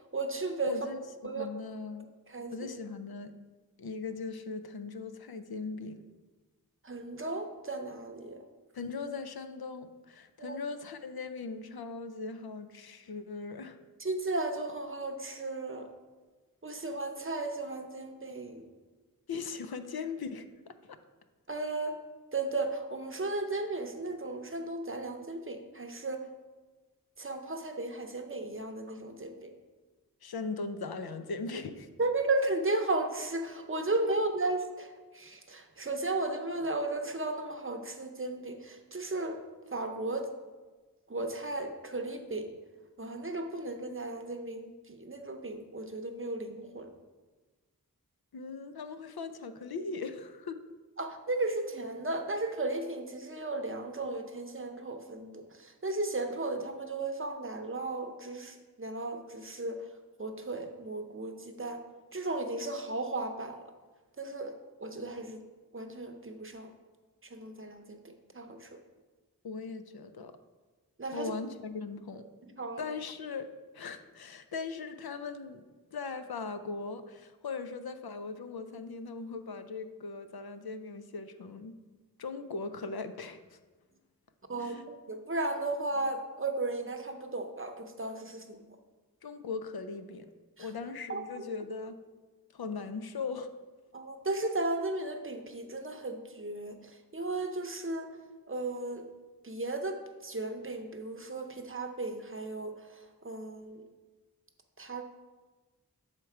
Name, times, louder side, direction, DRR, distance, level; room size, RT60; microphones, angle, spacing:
voice 1, 0.1-0.8 1.2-1.5 2.3-2.7 6.8-8.4 10.4-10.6 14.0-15.9 16.6-18.7 21.5-22.0 22.3-26.3 27.2-29.5 32.0-39.4 39.7-40.3 41.1-42.5 43.0-46.9 51.0-59.8 60.2-61.8 62.1-63.6 64.2-64.5 64.8-65.5 65.7-66.7 67.2-68.8 71.0-71.3 72.6-72.8 84.5-88.7 90.6-90.7 91.1-91.4 93.9-98.1 98.5-99.0 99.4-103.8 104.8-105.0, right 2 dB, 35° right, 6 dB, 0.7 m, -35 dB
voice 2, 0.7-2.1 2.5-3.3 3.8-6.0 8.7-13.8 19.3-21.0 30.2-31.9 48.3-50.6 69.4-70.3 71.1-72.2 72.8-75.6 75.9-81.8 82.2-83.6 84.6-84.8 89.2-90.3 90.6-92.0 92.5-93.5, left 4 dB, 85° left, 10 dB, 0.5 m, -39 dB
6.4 x 4.5 x 4.8 m, 1.3 s
wide cardioid pair, 45°, 36 cm